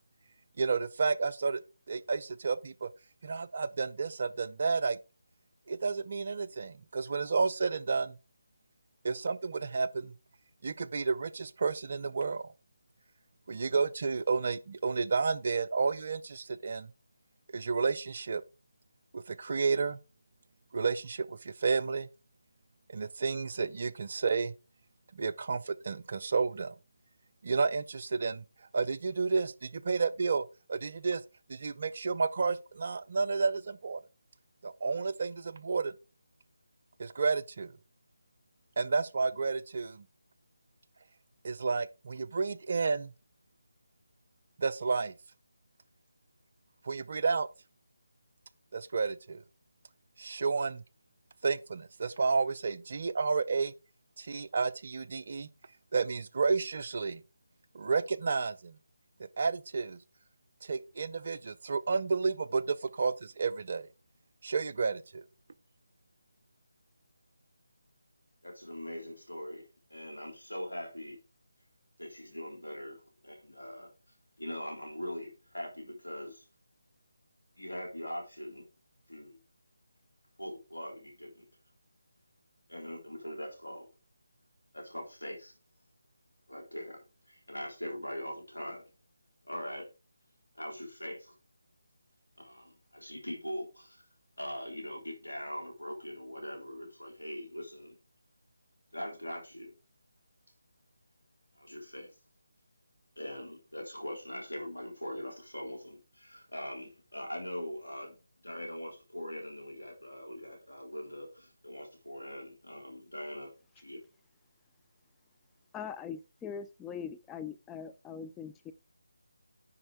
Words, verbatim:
You know, the fact I started, I I used to tell people, you know, I've, I've done this, I've done that. I, it doesn't mean anything because when it's all said and done, if something would happen, you could be the richest person in the world. When you go to on a on a dawn bed, all you're interested in is your relationship with the Creator, relationship with your family, and the things that you can say to be a comfort and console them. You're not interested in, uh, did you do this? Did you pay that bill? Or did you this? Did you make sure my car's, no, none of that is important. The only thing that's important is gratitude. And that's why gratitude is like when you breathe in, that's life. When you breathe out, that's gratitude. Showing thankfulness. That's why I always say G R A T I T U D E. That means graciously recognizing that attitudes take individuals through unbelievable difficulties every day. Show your gratitude. That's an amazing story, and I'm so happy that she's doing better. And uh, you know, I'm, I'm really happy because you have the option to, well, well I mean, you didn't. And let me tell you, that's called that's called faith, right there. And I ask everybody all the time, all right, how's your faith? Um, I see people, uh, you know, get down or broken or whatever. It's like, hey, listen, God's got you. How's your faith? And that's the question I ask everybody before I get off the phone with them. Um, uh, I know uh, Diana wants to pour in, and then we got uh, we got uh, Linda that wants to pour in. Um, Diana, you. Uh, I seriously, I, I I was in tears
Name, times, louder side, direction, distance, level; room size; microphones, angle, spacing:
voice 1, 0.6-1.6 1.9-2.9 3.2-5.0 5.7-8.2 9.0-10.1 10.6-12.5 13.5-16.9 17.5-18.4 19.1-20.0 20.7-22.1 22.9-24.5 25.1-26.7 27.4-28.4 28.7-31.2 31.5-34.0 34.6-35.9 37.0-37.7 38.8-40.0 41.4-43.1 44.6-45.1 46.8-47.5 48.7-49.4 50.2-50.8 51.4-53.7 54.2-55.5 55.9-57.2 57.7-58.8 59.4-60.0 60.6-63.9 64.4-65.2, right 4 dB, 50° right, 0.6 m, -31 dB
voice 2, 68.4-71.2 72.0-73.9 74.4-76.4 77.6-78.7 79.1-79.4 80.4-81.5 82.7-83.9 84.7-85.6 86.5-88.8 89.4-89.9 90.6-91.3 92.4-94.0 94.4-98.0 98.9-99.8 101.6-102.1 103.2-114.0, equal, 85° left, 3.6 m, -42 dB
voice 3, 115.7-118.7, left 7 dB, 10° left, 0.4 m, -41 dB
9.8 x 4.4 x 4.8 m
figure-of-eight pair, 155°, 0 cm